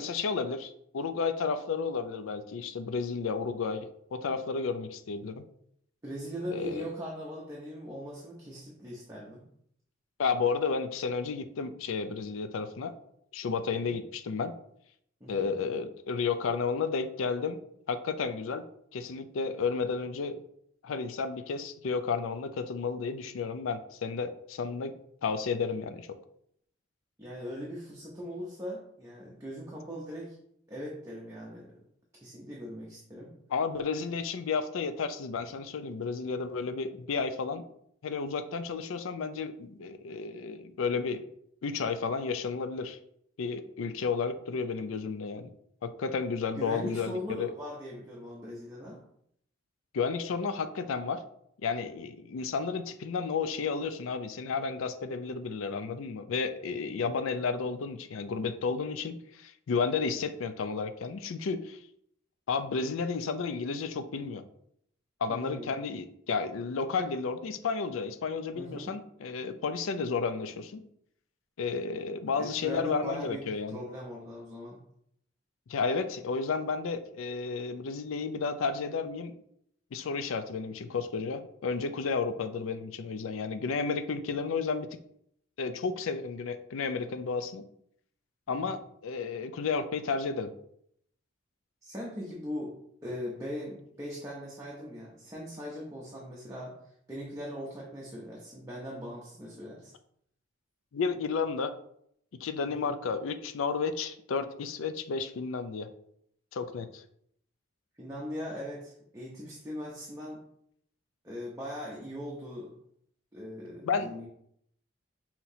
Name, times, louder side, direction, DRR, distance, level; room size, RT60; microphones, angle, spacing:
voice 1, 0.0-5.4 6.5-6.9 10.2-12.9 13.3-14.5 15.3-17.6 17.9-18.6 18.9-20.4 20.8-24.9 25.2-26.1 33.5-37.6 38.0-41.2 41.6-43.0 43.4-45.5 45.8-47.5 49.9-51.2 51.6-61.8 62.5-64.4 65.2-70.8 71.6-73.8 75.7-79.4 79.9-84.9 85.6-87.6 88.5-90.5 100.9-101.7 102.4-105.9 106.5-107.0 113.8-114.1, left 5 dB, 80° left, 9 dB, 0.4 m, -32 dB
voice 2, 6.0-9.4 15.2-15.5 27.2-30.4 30.7-31.8 32.2-33.3 46.5-49.0 65.3-65.7 68.5-68.9 72.4-74.8 88.6-88.7 91.8-92.7 93.0-96.7 97.1-99.9 102.7-102.9 108.0-110.4 111.2-112.7 113.3-114.3, equal, 15° right, -5 dB, 0.7 m, -40 dB
5.7 x 2.9 x 2.7 m, 0.71 s
head